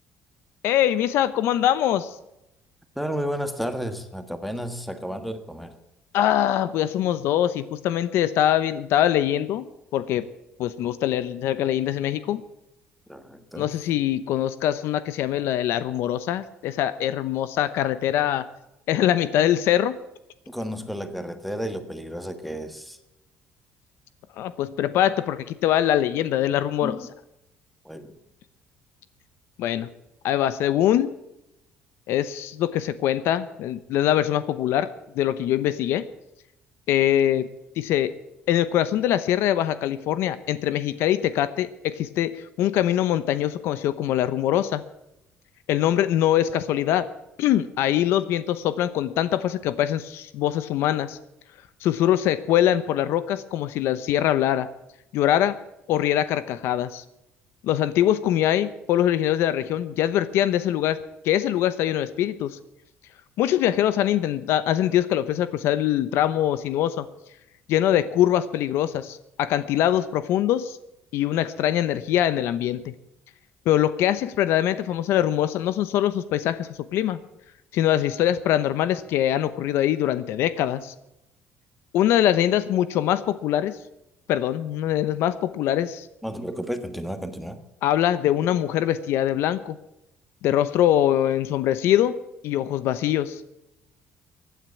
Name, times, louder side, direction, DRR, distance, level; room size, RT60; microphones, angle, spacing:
voice 1, 0.6-2.1 6.1-9.6 9.9-10.2 10.6-12.4 13.5-18.4 18.9-19.9 24.4-27.0 29.6-29.9 30.2-31.1 32.1-34.9 35.1-36.0 36.9-37.5 37.8-38.1 38.5-42.3 42.6-44.8 45.7-47.1 47.4-51.2 51.8-54.7 55.1-55.6 55.9-57.0 57.6-61.0 61.2-62.6 63.4-67.1 67.7-70.8 71.1-72.9 73.7-77.2 77.7-80.9 81.9-83.8 84.3-86.1 87.8-89.8 90.4-92.1 92.4-93.4, left 11 dB, 75° left, 14 dB, 0.9 m, -23 dB
voice 2, 2.9-5.7 13.1-13.7 20.5-23.0 26.8-27.1 27.8-28.1 86.2-87.6, equal, ahead, 9 dB, 1.5 m, -32 dB
16.0 x 9.4 x 8.4 m, 0.90 s
cardioid pair, 130°, 4 cm